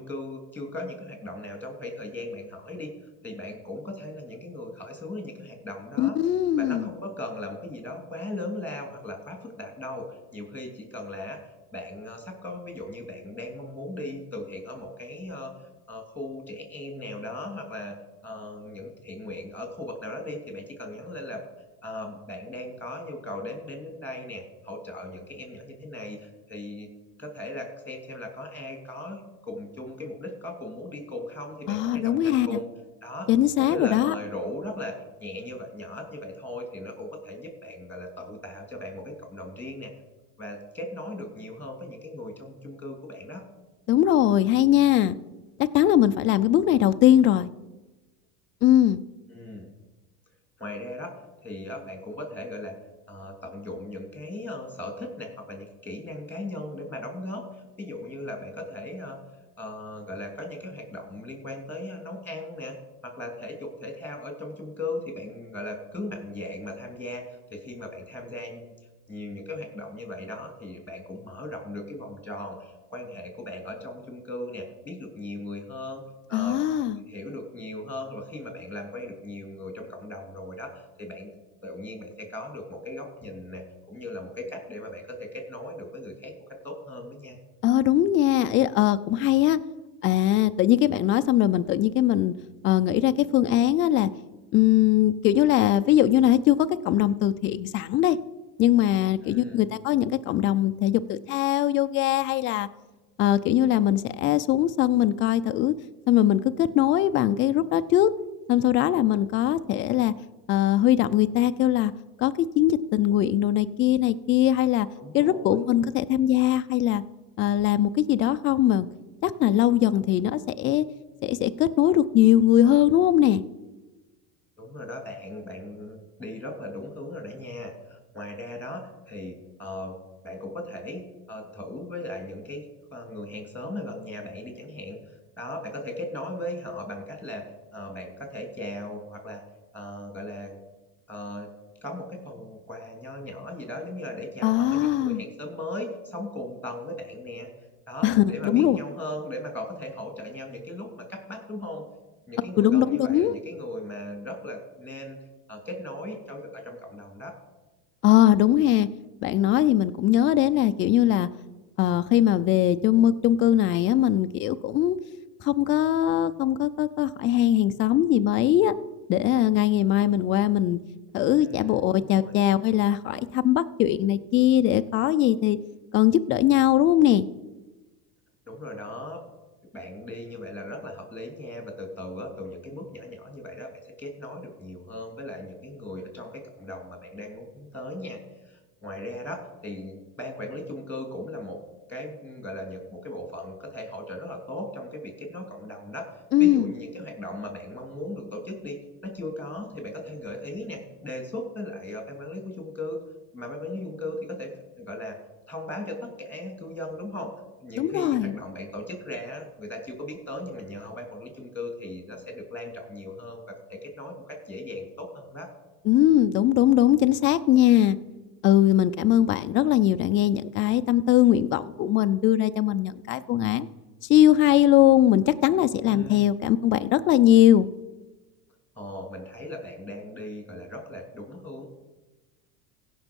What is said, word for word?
cư chưa có những cái hoạt động nào trong khoảng thời gian bạn hỏi đi, thì bạn cũng có thể là những cái người khởi xướng lên những cái hoạt động đó. Và nó Ừm. không có cần là một cái gì đó quá lớn lao hoặc là quá phức tạp đâu, nhiều khi chỉ cần là á, bạn, ờ, sắp có ví dụ như bạn đang mong muốn đi từ thiện ở một cái, ơ, ờ, khu trẻ em nào đó hoặc là, ờ, những thiện nguyện ở khu vực nào đó đi, thì bạn chỉ cần nhắn lên là, ờ, bạn đang có nhu cầu đến đến đến đây nè, hỗ trợ những cái em nhỏ như thế này, thì có thể là xem xem là có ai có cùng chung cái mục đích, có cùng muốn đi cùng không thì bạn có Ờ, thể đồng đúng hành ha, cùng. Đó, chính những xác cái rồi lời đó. mời rủ rất là nhẹ như vậy, nhỏ như vậy thôi thì nó cũng có thể giúp bạn, gọi là, tự tạo cho bạn một cái cộng đồng riêng nè, và kết nối được nhiều hơn với những cái người trong chung cư của bạn đó. Đúng rồi, hay nha. Chắc chắn là mình phải làm cái bước này đầu tiên rồi. Ừm. Ừm. Ngoài ra đó, thì á bạn cũng có thể, gọi là, ờ, tận dụng những cái, ơ, sở thích nè, hoặc là những cái kỹ năng cá nhân để mà đóng góp. Ví dụ như là bạn có thể, ơ, ờ, gọi là, có những cái hoạt động liên quan tới, a, nấu ăn nè, hoặc là thể dục thể thao ở trong chung cư thì bạn, gọi là, cứ mạnh dạn mà tham gia. Thì khi mà bạn tham gia nhiều những cái hoạt động như vậy đó, thì bạn cũng mở rộng được cái vòng tròn quan hệ của bạn ở trong chung cư nè, biết được nhiều người hơn, ờ, À. hiểu được nhiều hơn. Và khi mà bạn làm quen được nhiều người trong cộng đồng rồi đó, thì bạn tự nhiên bạn sẽ có được một cái góc nhìn nè, cũng như là một cái cách để mà bạn có thể kết nối được với người khác một cách tốt hơn đó nha. Ờ, đúng nha, ý ờ, cũng hay á. À, tự nhiên cái bạn nói xong rồi mình tự nhiên cái mình, ờ, nghĩ ra cái phương án á là, ừm, kiểu như là, ví dụ như là nó chưa có cái cộng đồng từ thiện sẵn đi, nhưng mà, kiểu như, người Ừm. ta có những cái cộng đồng thể dục thể thao, yoga hay là, ờ, kiểu như là, mình sẽ xuống sân mình coi thử, xong rồi mình cứ kết nối bằng cái group đó trước, xong sau đó là mình có thể là, ờ, huy động người ta kêu là có cái chiến dịch tình nguyện đồ này kia, này kia, hay là Đúng cái group của rồi. mình có thể tham gia, hay là, ờ, làm một cái gì đó không? Mà chắc là lâu dần thì nó sẽ sẽ sẽ kết nối được nhiều người hơn, đúng hông nè? Đúng rồi đó bạn, bạn đi rất là đúng hướng rồi đó nha. Ngoài ra đó thì, ờ, bạn cũng có thể, ờ, thử với lại những cái, ơ, người hàng xóm ở gần nhà bạn đi chẳng hạn. Đó, bạn có thể kết nối với họ bằng cách là, ờ, bạn có thể chào hoặc là, ờ, gọi là, ờ, có một cái phần quà nho nhỏ gì đó, giống như là để chào hỏi những cái người À! hàng xóm mới sống cùng tầng với bạn nè. Đó, để mà Đúng biết rồi. nhau hơn, để mà còn có thể hỗ trợ nhau những cái lúc mà cấp bách, đúng hông? Những cái Ừ, người đúng, gần đúng, như vậy là đúng. những cái người mà rất là nên, ờ, kết nối trong ở trong cộng đồng đó. Ờ, đúng ha. Bạn nói thì mình cũng nhớ đến là, kiểu như là, ờ, khi mà về chung mư chung cư này á, mình, kiểu, cũng không có không có có có hỏi han hàng xóm gì mấy á, để, a, ngay ngày mai mình qua mình thử giả Ừm, bộ đúng chào rồi. chào hay là hỏi thăm bắt chuyện này kia để có gì thì còn giúp đỡ nhau, đúng hông nè? Đúng rồi đó, bạn đi như vậy là rất là hợp lý nha. Và từ từ á, từ những cái bước nhỏ nhỏ như vậy đó, bạn sẽ kết nối được nhiều hơn với lại những cái người ở trong cái cộng đồng mà bạn đang muốn hướng tới nha. Ngoài ra đó, thì ban quản lý chung cư cũng là một cái, ưm, gọi là, những một cái bộ phận có thể hỗ trợ rất là tốt trong cái việc kết nối cộng đồng đó. Ví dụ Ừm. như những cái hoạt động mà bạn mong muốn được tổ chức đi, nó chưa có thì bạn có thể gợi ý nè, đề xuất với lại, ờ, ban quản lý của chung cư. Mà ban quản lý chung cư thì có thể ph gọi là, thông báo cho tất cả cư dân, đúng hông? Nhiều Đúng khi cái hoạt rồi. động bạn tổ chức ra á, người ta chưa có biết tới nhưng mà nhờ ban quản lý chung cư thì nó sẽ được lan trọng nhiều hơn và có thể kết nối một cách dễ dàng và tốt hơn đó. Ừm, đúng, đúng, đúng, chính xác nha. Ừ, mình cảm ơn bạn rất là nhiều đã nghe những cái tâm tư, nguyện vọng của mình, đưa ra cho mình những cái phương án siêu hay luôn, mình chắc chắn là sẽ làm Ừm. theo. Cảm ơn bạn rất là nhiều. Ồ, mình thấy là bạn đang đi, gọi là, rất là đúng hướng.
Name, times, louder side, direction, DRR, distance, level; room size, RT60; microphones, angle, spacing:
voice 1, 0.0-2.9 3.2-6.2 6.6-11.4 11.7-15.5 15.9-18.0 18.2-21.4 21.8-26.9 27.2-32.7 33.0-33.3 33.7-39.9 40.4-43.5 49.3-49.7 50.6-51.1 51.4-52.8 53.1-59.2 59.6-62.8 63.0-68.7 69.1-76.0 76.3-76.6 77.1-81.3 81.6-86.3 86.6-87.4 99.2-99.6 115.0-115.6 124.6-137.4 137.7-139.4 139.7-140.6 141.1-141.5 141.8-147.5 147.9-151.8 152.3-155.2 155.5-157.3 171.3-172.4 178.5-179.2 179.7-191.6 191.9-203.0 203.3-205.2 205.5-207.3 207.6-215.5 225.9-226.3 228.8-231.7, left 1 dB, 5° left, 3 dB, 2.8 m, -38 dB
voice 2, 6.0-6.9 31.7-32.6 33.3-34.1 43.9-45.2 45.7-47.5 48.6-49.0 76.3-77.0 87.6-89.6 90.0-92.3 92.6-94.1 94.5-98.2 98.6-102.7 103.2-105.7 106.1-108.1 108.5-110.1 110.5-111.9 112.2-114.9 115.1-117.0 117.4-118.9 119.2-120.8 121.2-123.4 144.4-145.2 148.0-148.8 152.6-153.3 158.0-158.9 159.2-161.3 161.8-165.0 165.4-168.7 169.1-170.8 171.1-175.6 175.9-177.3 196.3-196.7 207.8-208.3 215.8-218.0 218.4-223.7 224.1-227.7, left 12 dB, 25° left, 10 dB, 0.4 m, -21 dB
16.5 x 5.6 x 5.3 m, 1.1 s
hypercardioid pair, 100°, 49 cm